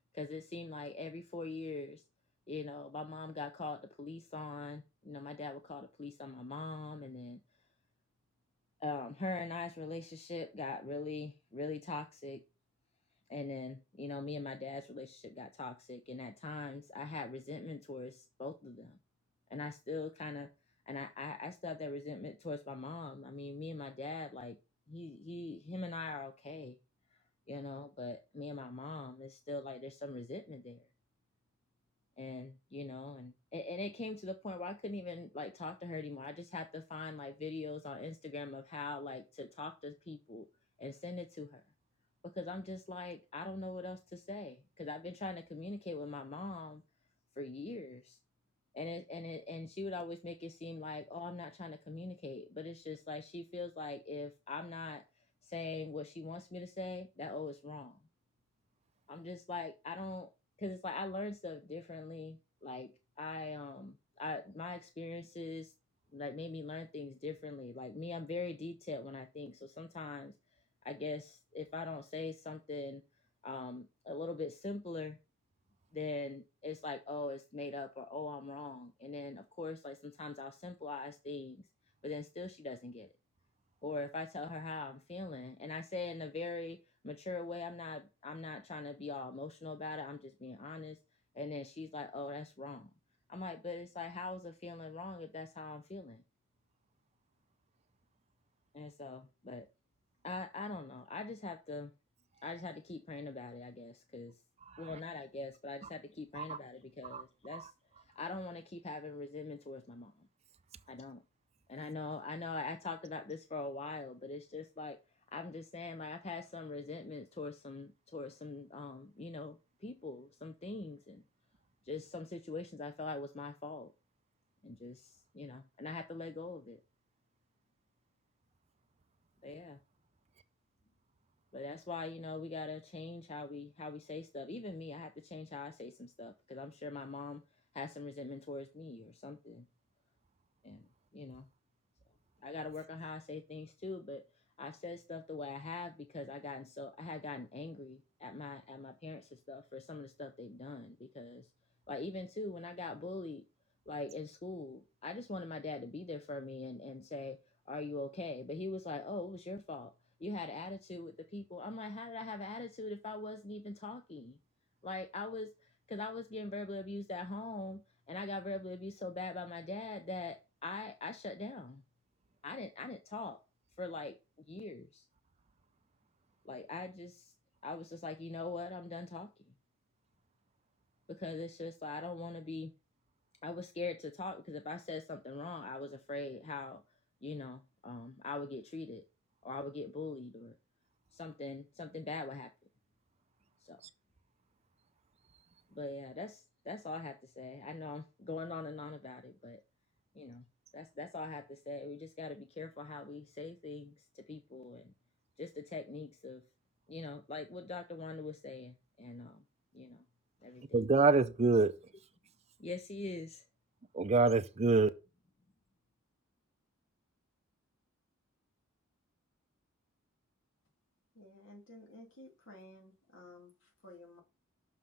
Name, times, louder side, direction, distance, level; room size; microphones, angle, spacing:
voice 1, 0.1-2.0 2.5-7.4 8.8-12.4 13.3-19.0 19.5-20.5 20.9-24.6 24.9-26.8 27.5-30.8 32.2-40.5 40.8-41.6 42.3-46.8 47.4-48.2 48.7-55.0 55.4-58.0 59.1-60.3 60.6-62.9 63.2-65.7 66.1-70.3 70.8-73.0 73.4-75.2 75.9-81.6 82.0-83.1 83.8-86.8 87.0-91.0 91.3-92.9 93.3-96.2 98.7-99.7 100.2-101.9 102.4-104.3 104.8-107.7 108.2-110.3 110.9-111.2 111.7-115.0 115.3-121.2 121.8-123.9 124.6-126.8 129.4-129.8 131.5-137.4 137.7-139.7 140.6-140.9 141.1-141.5 142.4-144.2 144.6-151.5 151.9-153.4 153.9-157.4 157.7-159.9 160.2-164.4 164.8-167.8 168.1-171.8 172.4-173.4 173.8-174.1 174.5-175.0 176.4-177.3 177.6-179.3 181.1-182.7 183.4-186.8 187.2-189.0 189.4-190.6 191.1-192.5 193.6-193.8 195.7-199.6 200.2-200.5 200.7-204.9 205.4-206.4 206.9-209.4 209.7-210.0 210.4-210.8 212.6-213.4, left 3 dB, 30° left, 0.5 m, -43 dB
voice 2, 210.7-211.7 213.9-214.9, right 3 dB, 30° right, 0.4 m, -26 dB
voice 3, 221.1-224.2, left 1 dB, 65° left, 2.5 m, -54 dB
6.4 x 5.6 x 5.7 m
head